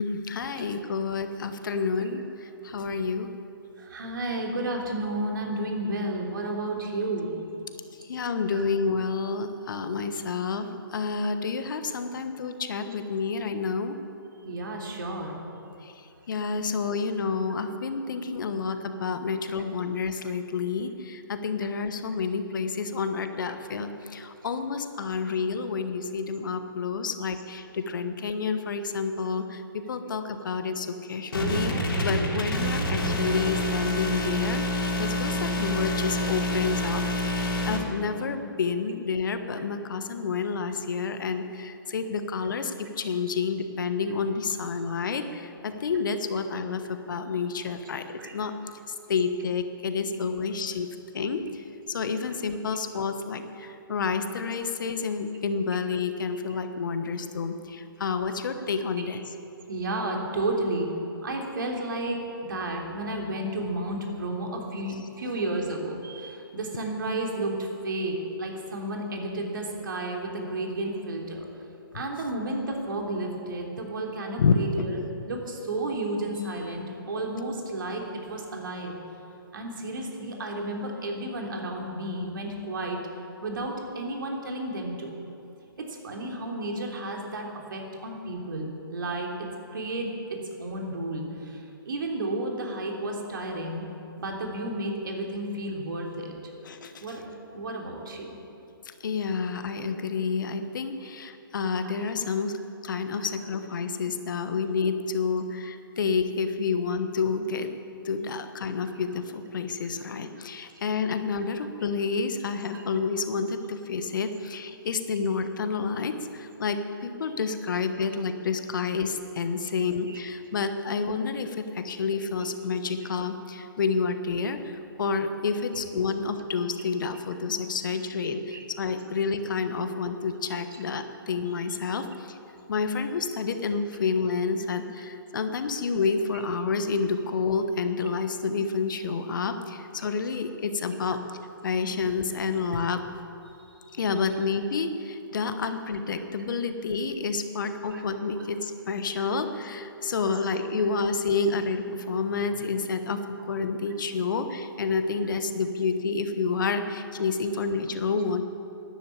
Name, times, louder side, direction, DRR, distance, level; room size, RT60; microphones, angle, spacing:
voice 1, 0.0-3.3 8.0-14.0 15.8-48.5 49.1-50.9 51.1-59.3 64.9-65.0 71.9-72.0 74.4-75.0 96.6-97.2 99.0-102.6 102.8-107.7 108.0-132.4 132.7-141.2 141.6-143.0 143.9-158.4, left 5 dB, 60° left, 8 dB, 1.2 m, -29 dB
voice 2, 3.8-7.4 8.5-8.6 14.4-15.4 32.9-33.0 44.9-45.0 48.2-48.3 56.3-56.4 59.7-60.9 61.2-62.2 62.5-71.4 71.9-75.0 75.3-78.0 78.3-79.0 79.5-83.0 83.4-85.1 86.0-88.7 88.9-89.3 89.7-90.1 90.6-91.6 91.8-93.8 94.2-96.3 97.0-97.2 97.5-98.4 101.8-101.9 103.2-103.3 112.7-112.8 120.0-120.2 122.3-122.5 123.0-123.1 128.5-128.6 136.3-136.4 143.6-144.0 146.8-146.9 147.9-148.0 148.4-148.5, right 1 dB, 60° right, 0 dB, 3.2 m, -32 dB
sound 1, 31.3-37.8, equal, 75° left, 3.4 m, -27 dB
12.5 x 10.5 x 8.5 m, 2.9 s
figure-of-eight pair, 135°, 12 cm